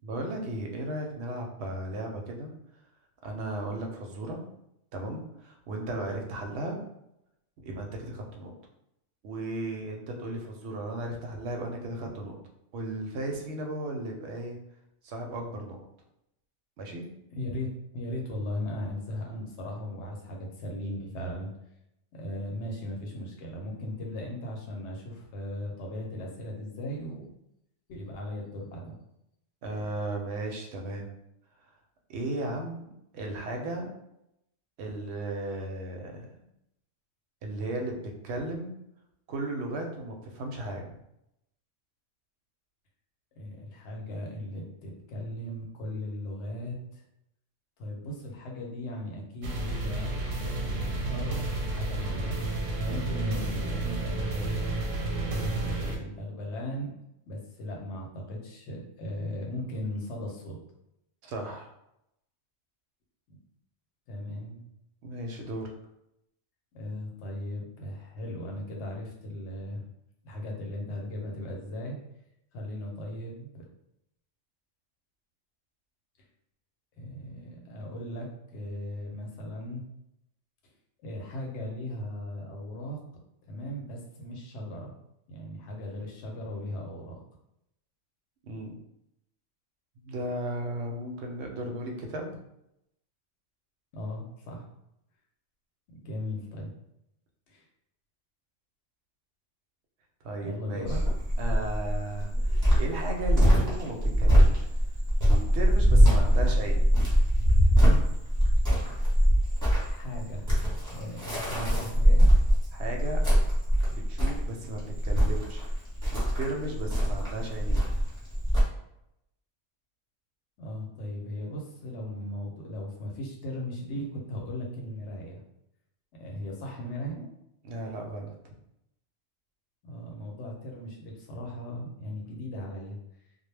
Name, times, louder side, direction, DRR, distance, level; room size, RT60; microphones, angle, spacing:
voice 1, 0.0-2.5 3.2-4.4 4.9-6.8 7.6-8.5 9.2-12.4 12.7-14.6 15.0-15.8 16.8-17.1 29.6-31.1 32.1-32.9 33.1-33.9 34.8-36.3 37.4-38.7 39.3-40.9 61.2-61.7 65.0-65.7 88.4-88.8 90.0-92.4 100.2-101.0 101.4-104.7 105.3-106.8 112.7-113.2 113.9-115.6 116.3-117.8 127.7-128.3, right 1 dB, 65° right, 2 dB, 0.8 m, -35 dB
voice 2, 17.3-17.7 17.9-21.5 22.1-27.3 27.9-29.0 43.4-47.0 47.8-54.7 55.2-56.9 57.3-60.6 63.3-63.4 64.1-64.6 66.7-69.8 70.2-72.0 72.5-73.7 77.0-79.8 81.0-83.0 83.5-84.9 85.3-87.2 93.9-94.7 95.9-96.7 97.5-97.6 100.4-101.0 109.9-110.5 110.9-112.3 120.6-125.4 126.2-127.3 129.8-133.0, left 1 dB, 70° left, -1 dB, 0.9 m, -37 dB
sound 1, 49.4-56.0, right 2 dB, 90° right, 1.0 m, -31 dB
Cricket, 100.8-118.6, equal, 15° right, 0.8 m, -22 dB
2.1 x 2.1 x 3.2 m, 0.81 s
omnidirectional pair, 1.3 m